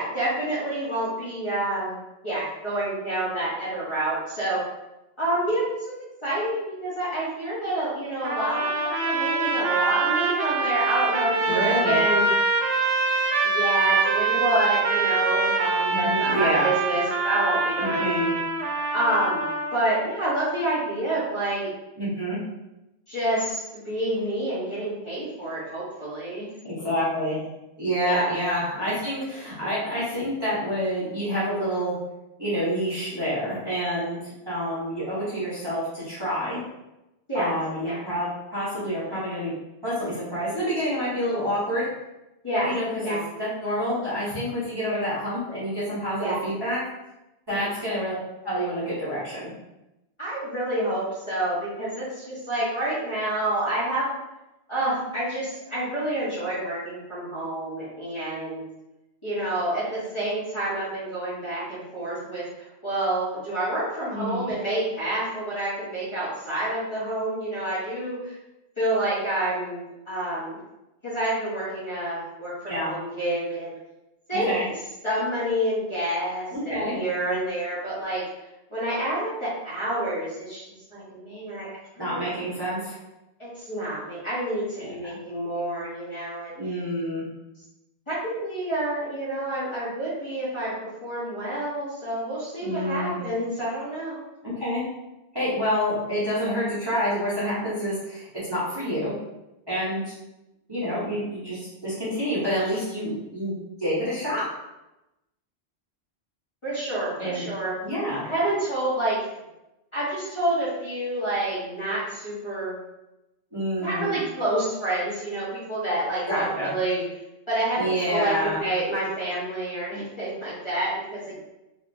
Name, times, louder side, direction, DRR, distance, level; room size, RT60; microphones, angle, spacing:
voice 1, 0.0-2.0 2.2-4.6 5.2-5.9 6.2-12.3 13.4-18.2 18.9-21.7 23.1-26.5 28.0-28.3 37.3-37.5 37.8-38.0 42.4-42.7 43.0-43.2 46.2-46.3 47.5-47.7 50.2-54.1 54.7-58.6 59.2-62.4 62.8-68.4 68.8-70.6 71.0-73.7 74.3-74.6 75.0-78.2 78.7-80.6 80.9-81.7 81.9-82.4 83.4-86.5 88.1-90.7 91.0-94.2 106.6-107.7 108.2-109.2 109.9-112.8 113.8-117.0 117.5-121.3, right 1 dB, 30° left, -10 dB, 1.2 m, -28 dB
sound 1, 8.2-19.8, right 3 dB, 75° right, 0.8 m, -24 dB
voice 2, 11.5-12.0 15.9-16.7 17.8-18.3 22.0-22.4 26.6-27.4 27.8-31.9 32.4-36.6 37.3-39.5 39.8-41.9 42.6-46.8 47.5-49.5 64.1-64.4 72.7-72.9 74.5-74.6 76.5-76.9 82.0-83.0 84.8-85.2 86.5-87.2 92.6-93.2 94.4-94.8 95.3-99.1 99.7-100.0 100.7-103.5 103.8-104.5 107.2-107.4 107.8-108.2 113.5-114.1 116.3-116.7 117.7-118.6, equal, 25° right, -11 dB, 1.0 m, -28 dB
3.0 x 2.8 x 2.7 m, 0.94 s
omnidirectional pair, 1.1 m